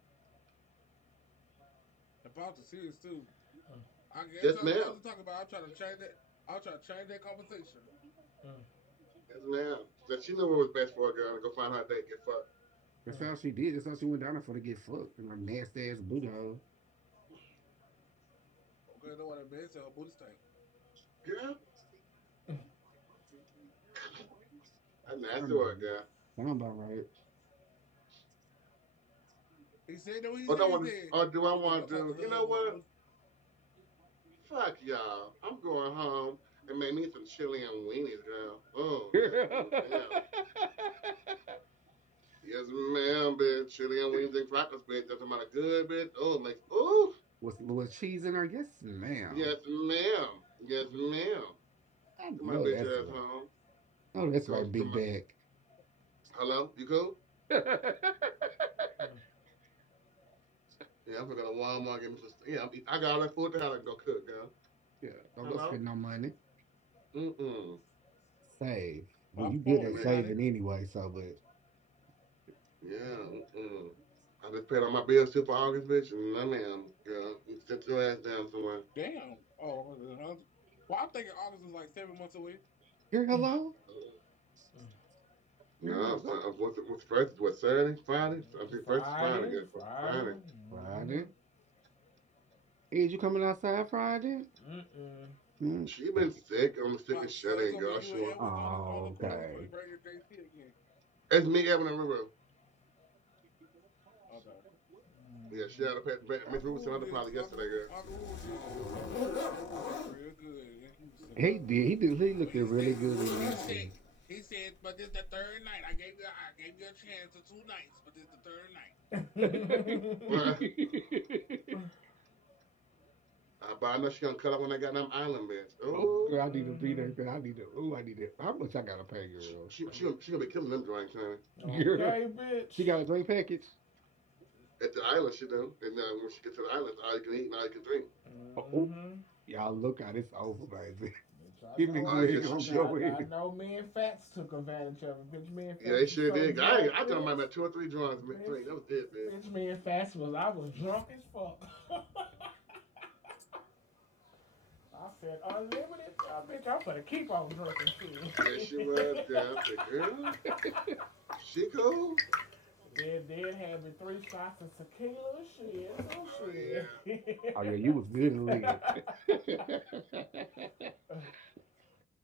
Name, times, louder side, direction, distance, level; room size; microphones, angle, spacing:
voice 1, 2.3-3.3 4.1-6.1 6.5-7.9 18.9-20.4 29.9-31.1 31.5-32.8 69.4-70.3 79.0-80.4 80.9-82.6 97.1-100.7 104.3-104.6 106.5-108.6 109.4-111.6 112.4-113.0 113.4-114.0 114.3-117.9 118.1-118.9 167.4-167.5 169.9-170.0, left 6 dB, 50° left, 0.4 m, -45 dB
voice 2, 4.4-4.9 9.3-12.4 17.3-17.4 21.2-21.6 23.9-24.3 25.1-26.0 30.6-30.9 31.1-32.7 34.5-36.4 36.7-39.3 39.8-40.1 42.4-47.2 49.3-51.5 52.4-53.5 54.5-55.0 56.3-57.1 61.1-64.5 65.4-65.8 67.1-67.8 69.8-70.1 72.8-73.9 74.4-78.8 84.0-84.2 85.8-89.6 90.0-90.4 95.9-98.3 101.3-102.3 105.5-107.9 120.3-120.6 123.6-126.3 129.4-131.4 134.8-138.0 142.1-142.8 145.8-149.3 158.4-160.3 161.4-162.2 166.2-167.0, right 5 dB, 80° right, 0.7 m, -33 dB
voice 3, 13.1-16.6 25.4-25.9 26.4-27.0 39.1-41.6 44.1-44.3 47.4-49.5 52.2-53.1 54.1-55.2 57.5-59.3 65.0-66.3 68.6-69.0 69.3-71.4 83.1-83.7 85.8-86.4 90.7-91.3 92.9-94.5 95.6-95.9 96.2-96.3 98.4-99.7 104.2-104.3 104.9-105.0 106.5-106.6 111.2-113.8 119.7-120.0 120.3-121.8 125.9-129.7 131.6-132.1 132.8-133.7 138.7-138.9 139.5-141.2 141.8-143.2 160.9-161.0 167.6-168.7 169.3-170.9 171.2-171.5, right 5 dB, 45° right, 0.4 m, -34 dB
voice 4, 84.7-85.2 88.6-91.3 94.6-95.4 105.1-106.0 119.1-120.7 121.7-122.0 122.5-122.6 125.9-127.1 129.9-130.0 131.6-132.9 134.5-134.7 138.2-139.2 141.3-146.0 146.3-147.3 148.3-148.9 149.2-153.7 154.2-154.3 154.9-161.4 162.5-167.9 168.5-169.2 171.1-171.3, left 3 dB, 35° left, 0.9 m, -40 dB
Zipper (clothing), 106.5-106.7 107.2-110.2 111.1-114.1 115.1-115.3 115.9-116.0, left 4 dB, 90° left, 0.8 m, -41 dB
Chirp tweet / Engine / Tap, 155.0-166.6, left 2 dB, 15° left, 0.6 m, -41 dB
2.1 x 2.1 x 3.6 m
cardioid pair, 80°, 18 cm